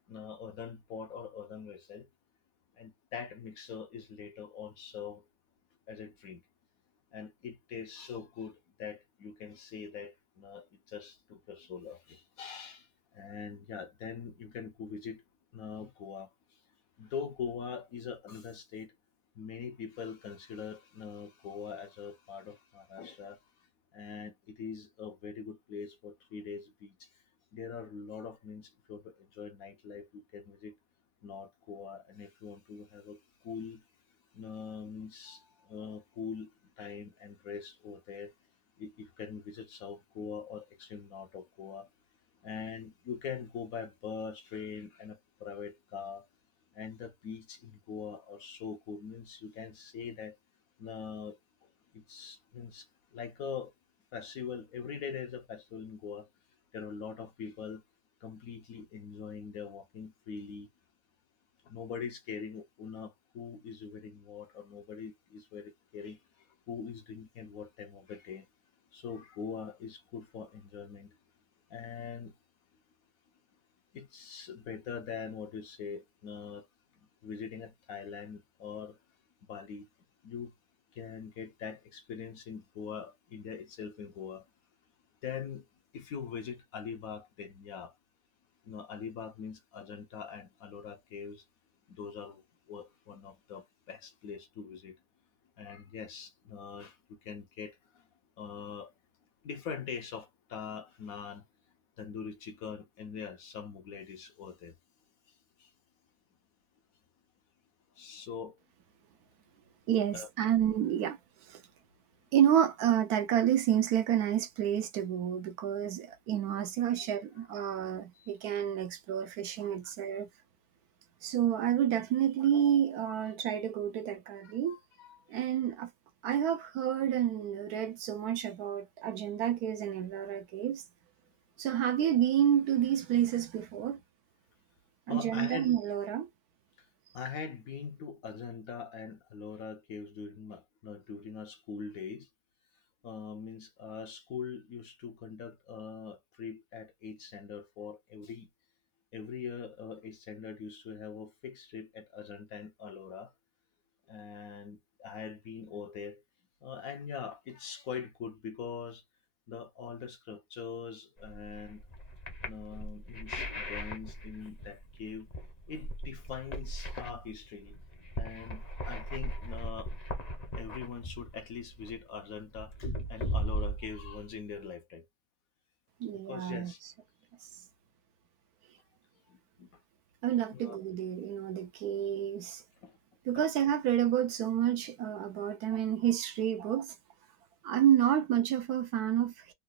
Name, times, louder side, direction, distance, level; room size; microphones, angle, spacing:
voice 1, 0.1-2.1 2.8-5.2 5.9-6.4 7.1-15.2 15.5-16.6 17.0-18.9 19.3-23.4 23.9-27.2 27.5-30.8 31.2-33.8 34.3-38.3 38.8-41.9 42.4-46.3 46.7-50.4 50.8-53.7 54.1-56.3 56.7-57.8 58.2-60.7 61.6-68.5 68.9-71.2 71.7-72.3 73.9-76.7 77.2-79.0 79.5-79.9 80.2-80.5 80.9-84.5 85.2-85.7 85.9-88.0 88.6-91.4 91.9-95.0 95.6-98.1 98.4-98.9 99.4-101.4 102.0-104.8 105.3-105.7 107.9-108.6 110.1-110.3 116.9-117.1 118.1-118.3 119.6-119.9 123.0-123.2 124.4-125.4 135.1-135.7 136.8-136.9 137.1-142.3 143.0-148.5 149.1-153.3 154.1-156.2 156.6-159.0 159.5-161.8 162.5-165.3 165.7-167.8 168.2-169.9 170.6-175.1 176.1-176.8 179.3-179.7 180.5-180.8 182.8-183.0 183.3-183.4, left 6 dB, 65° left, 1.1 m, -43 dB
voice 2, 109.9-111.2 111.5-111.6 112.3-120.3 121.2-124.8 125.3-125.9 126.2-130.8 131.6-134.0 135.1-136.3 176.0-176.7 180.2-182.6 183.3-186.9 187.6-189.5, right 10 dB, 75° right, 1.1 m, -29 dB
sound 1, 161.2-174.6, equal, 35° left, 0.7 m, -38 dB
3.7 x 2.3 x 2.4 m
omnidirectional pair, 1.7 m